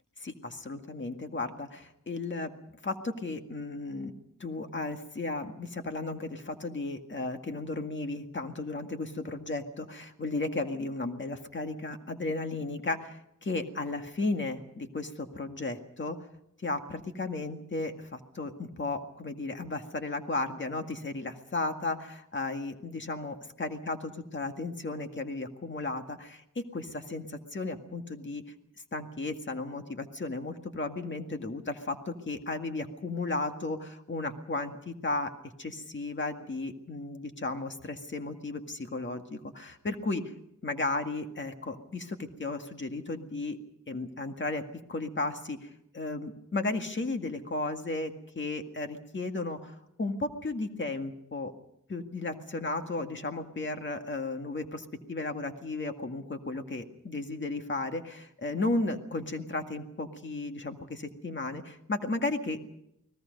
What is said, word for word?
Sì, assolutamente. Guarda, il fatto che, mhmm, tu, uhm, sia mi stia parlando anche del fatto di ehm, che non dormivi tanto durante questo progetto, vuol dire che avevi una bella scarica adrenalinica che alla fine di questo progetto ti ha praticamente fatto un po', come dire, abbassare la guardia, no, ti sei rilassata, hai diciamo scaricato tutta la tensione che avevi accumulata e questa sensazione appunto di stanchezza, non motivazione, molto probabilmente è dovuta al fatto che avevi accumulato una quantità eccessiva di, mhmm, diciamo stress emotivo e psicologico. Per cui magari, ecco, visto che ti ho suggerito di, ehm, entrare a piccoli passi, uhm, magari scegli delle cose che, ehm, richiedono un po' più di tempo, più dilazionato diciamo per, uhm, nuove prospettive lavorative o comunque quello che desideri fare, ehm, non concentrate in pochi diciamo poche settimane, ma c magari che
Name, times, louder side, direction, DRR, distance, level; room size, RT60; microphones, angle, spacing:
voice 1, 0.2-2.5 2.8-4.1 4.4-16.2 16.6-28.4 28.9-35.3 35.6-40.2 40.6-43.6 43.9-44.6 44.9-51.5 51.9-62.7, left 2 dB, 35° left, 6 dB, 1.9 m, -34 dB
29.5 x 19.5 x 5.3 m, 0.78 s
wide cardioid pair, 120°, 32 cm